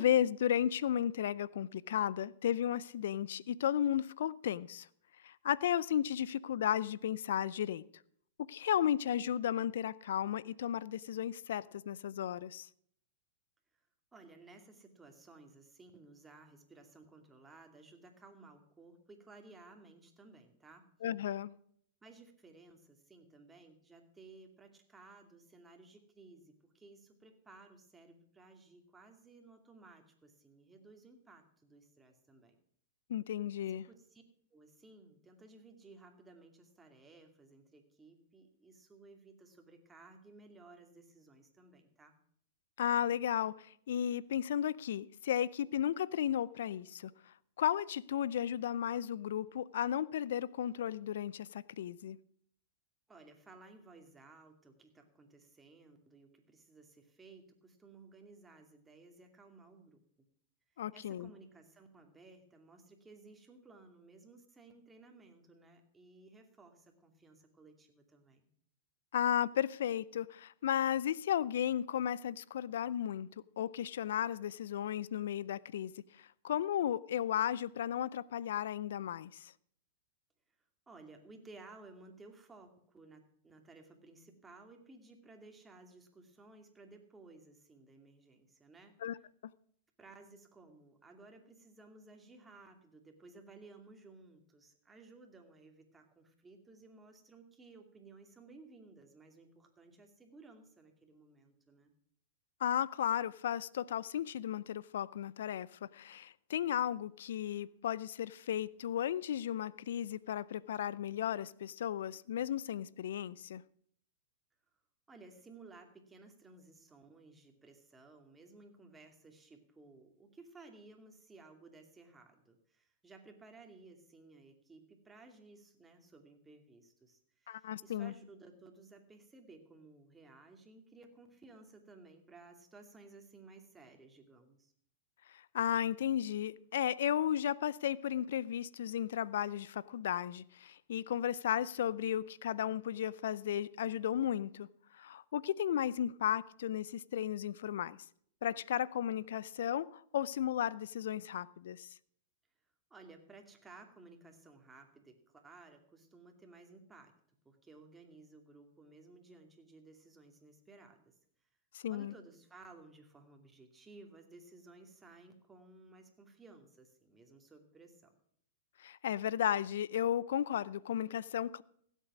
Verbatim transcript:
Vez, durante uma entrega complicada, teve um acidente e todo mundo ficou tenso. Até eu senti dificuldade de pensar direito. O que realmente ajuda a manter a calma e tomar decisões certas nessas horas? Olha, nessas situações assim, usar a respiração controlada ajuda a acalmar o corpo e clarear a mente também, tá? Aham. Faz diferença, sim, também já ter praticado cenários de crise, porque isso prepara o cérebro para agir quase no automático, assim, e reduz o impacto do estresse também. Se Entendi. possível, assim, tenta dividir rapidamente as tarefas entre equipe, isso evita sobrecarga e melhora as decisões também, tá? Ah, legal. E pensando aqui, se a equipe nunca treinou para isso, qual atitude ajuda mais o grupo a não perder o controle durante essa crise? Olha, falar em voz alta o que está acontecendo e o que precisa ser feito costuma organizar as ideias e acalmar o grupo. Ok. Essa comunicação aberta mostra que existe um plano, mesmo sem treinamento, né? E reforça a confiança coletiva também. Ah, perfeito. Mas e se alguém começa a discordar muito ou questionar as decisões no meio da crise? Como eu ajo para não atrapalhar ainda mais? Olha, o ideal é manter o foco na, na tarefa principal e pedir para deixar as discussões para depois, assim, da emergência, né? Frases como agora precisamos agir rápido, depois avaliamos juntos, ajudam a evitar conflitos e mostram que opiniões são bem-vindas, mas o importante é a segurança naquele momento, né? Ah, claro, faz total sentido manter o foco na tarefa. Tem algo que pode ser feito antes de uma crise para preparar melhor as pessoas, mesmo sem experiência? Olha, simular pequenas transições de pressão, mesmo em conversas tipo, o que faríamos se algo desse errado? Já prepararia, sim, a equipe para agir, né, sobre imprevistos. Ah, Isso sim. ajuda todos a perceber como reagem e cria confiança também para situações assim mais sérias, digamos. Ah, entendi. É, eu já passei por imprevistos em trabalhos de faculdade e conversar sobre o que cada um podia fazer ajudou muito. O que tem mais impacto nesses treinos informais? Praticar a comunicação ou simular decisões rápidas? Olha, praticar a comunicação rápida e clara costuma ter mais impacto, porque organiza o grupo mesmo diante de decisões inesperadas. Quando Sim. todos falam de forma objetiva, as decisões saem com mais confiança, assim, mesmo sob pressão. É verdade, eu concordo. Comunicação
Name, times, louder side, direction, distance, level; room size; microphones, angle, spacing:
voice 1, 0.0-4.9 5.2-7.8 8.5-12.7 21.0-21.5 33.1-33.9 42.8-47.1 47.6-52.2 60.8-61.3 69.1-73.3 73.6-75.9 76.4-79.5 89.0-89.2 102.6-113.6 127.5-128.1 135.5-144.7 145.0-148.0 148.4-151.9 161.7-162.1 168.8-171.6, left 10 dB, 70° left, 0.5 m, -34 dB
voice 2, 14.1-20.9 22.0-32.5 33.7-34.2 34.5-42.1 53.1-60.0 60.9-68.5 80.9-89.2 90.0-101.9 115.1-134.7 152.9-157.1 157.4-161.2 161.9-168.1, right 3 dB, 15° right, 2.5 m, -57 dB
15.5 x 8.3 x 6.1 m
hypercardioid pair, 105°, 0 cm